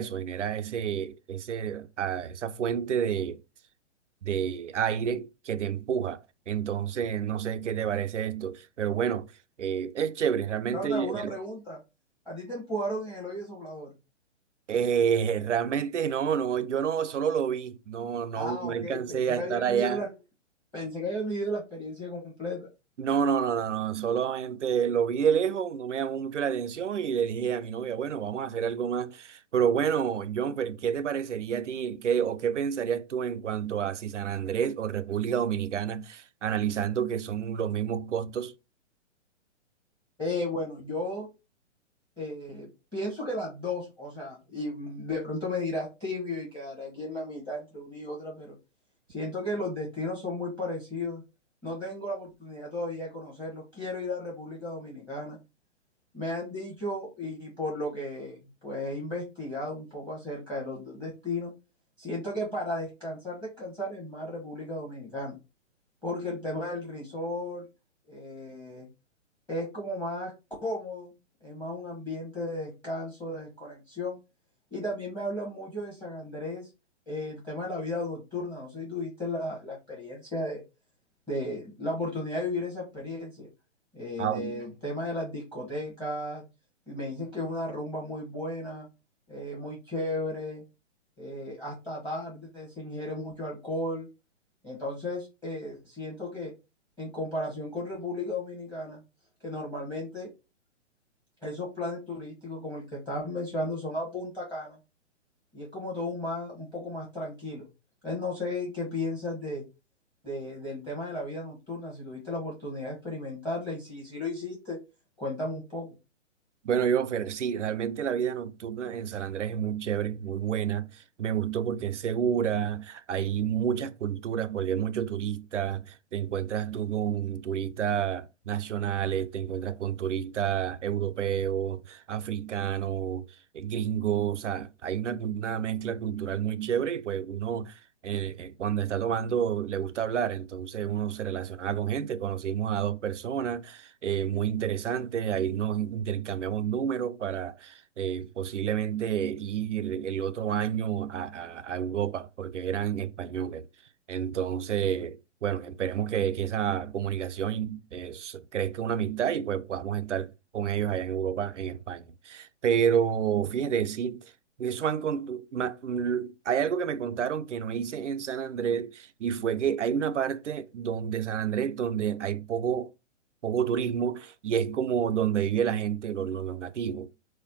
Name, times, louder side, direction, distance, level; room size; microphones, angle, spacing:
voice 1, 0.0-3.4 4.2-9.3 9.6-11.4 14.7-20.0 23.0-38.5 84.2-84.7 116.6-133.3 133.5-153.7 154.1-164.3 164.6-172.9 173.4-177.1, right 8 dB, 75° right, 0.5 m, -29 dB
voice 2, 10.7-11.8 12.3-13.9 18.3-20.1 20.7-22.7 40.2-41.3 42.2-48.6 49.1-51.2 51.6-55.4 56.1-61.5 62.0-65.4 66.0-67.7 68.1-68.9 69.5-70.3 70.6-71.1 71.4-74.2 74.7-76.7 77.1-80.6 81.3-83.5 83.9-86.4 86.9-88.9 89.3-90.6 91.2-94.1 94.6-96.5 97.0-99.0 99.4-100.3 101.4-104.8 105.5-107.7 108.0-109.6 110.2-114.8 115.2-115.9, left 1 dB, 5° left, 1.0 m, -34 dB
4.2 x 2.2 x 4.2 m
figure-of-eight pair, 125°, 36 cm